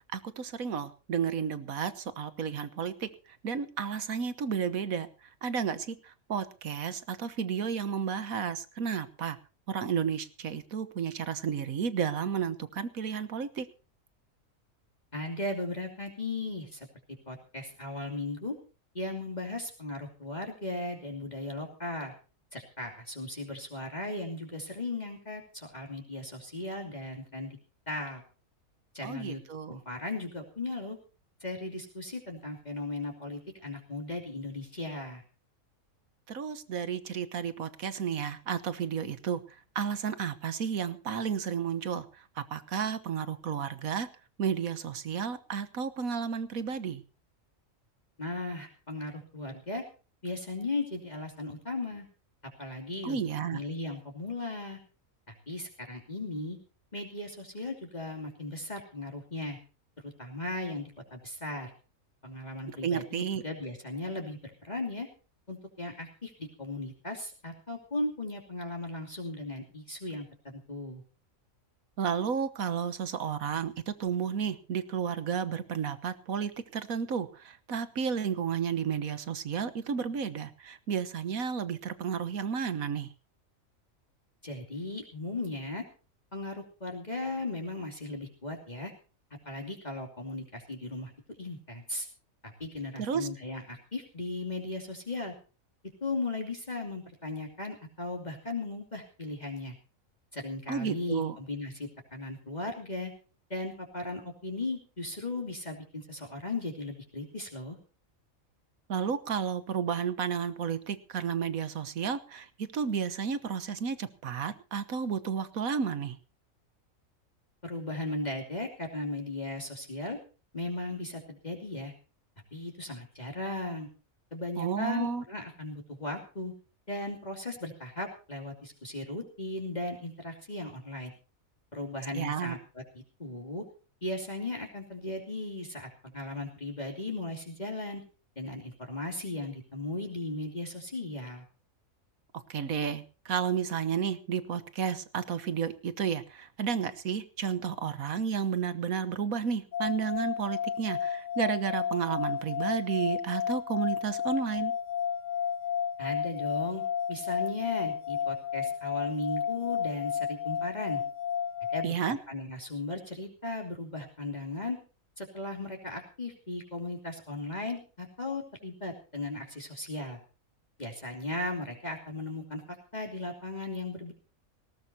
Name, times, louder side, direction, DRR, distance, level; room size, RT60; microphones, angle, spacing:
voice 1, 0.1-3.1 3.4-5.1 5.4-9.4 9.7-13.7 29.0-29.8 36.3-44.1 44.4-47.0 53.0-53.6 62.7-63.4 72.0-83.1 93.0-93.3 100.7-101.4 108.9-116.2 124.6-125.2 132.1-132.6 142.3-154.7 161.8-162.2, right 7 dB, 90° right, 13 dB, 1.6 m, -32 dB
voice 2, 15.1-16.9 17.3-18.6 18.9-22.1 22.5-27.6 27.9-28.2 28.9-29.4 29.7-31.0 31.4-35.2 48.2-49.8 50.2-52.1 52.6-53.2 53.5-54.8 55.3-56.6 56.9-59.6 60.0-61.7 62.2-65.1 65.5-71.0 84.4-85.8 86.3-88.9 89.4-92.1 92.4-95.3 96.0-99.7 100.3-103.1 103.5-107.8 117.6-120.2 120.5-121.9 122.5-123.9 124.3-126.5 126.9-131.1 131.7-132.8 133.2-133.6 134.0-138.0 138.4-141.4 156.0-156.8 157.1-161.0 161.7-164.8 165.2-170.2 170.8-172.6 172.9-174.1, left 2 dB, 30° left, 1 dB, 2.9 m, -37 dB
sound 1, 149.7-161.9, left 8 dB, 65° left, 1.6 m, -32 dB
19.0 x 18.5 x 2.8 m, 0.36 s
omnidirectional pair, 1.4 m